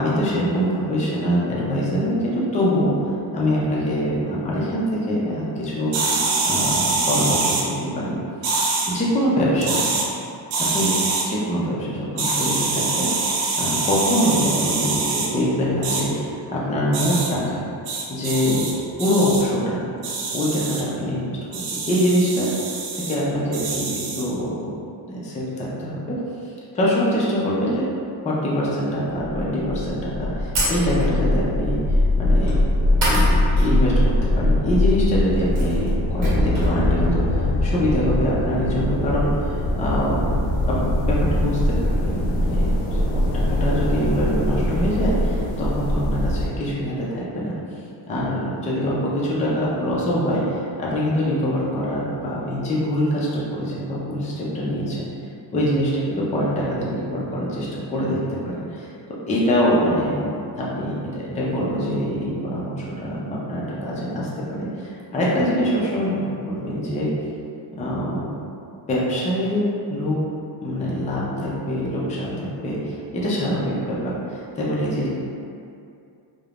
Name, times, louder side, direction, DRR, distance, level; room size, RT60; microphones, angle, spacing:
voice 1, 0.0-8.2 8.9-9.9 10.6-11.0 11.2-17.6 18.1-18.7 19.0-22.5 22.9-24.5 25.1-26.2 26.7-27.8 28.2-32.5 33.1-40.4 40.7-41.2 41.4-47.5 48.1-55.0 55.5-58.9 59.3-67.1 67.8-68.4 68.9-70.2 70.6-75.1, equal, 15° left, -6 dB, 0.4 m, -24 dB
sound 1, 5.9-7.6 8.4-8.9 9.6-10.1 10.5-11.2 12.2-15.3 15.8-16.0 16.9-17.3 17.9-18.7 19.0-19.4 20.0-20.8 21.5-23.2 23.5-24.3, right 3 dB, 90° right, 0.6 m, -24 dB
sound 2, 29.2-46.5, left 1 dB, 80° left, 0.6 m, -22 dB
sound 3, 29.9-30.0 30.5-31.2 32.4-32.6 33.0-33.7 34.0-34.1 35.1-35.2 35.4-36.8, right 1 dB, 60° right, 1.0 m, -27 dB
3.2 x 2.1 x 2.4 m, 2.5 s
cardioid pair, 130°, 46 cm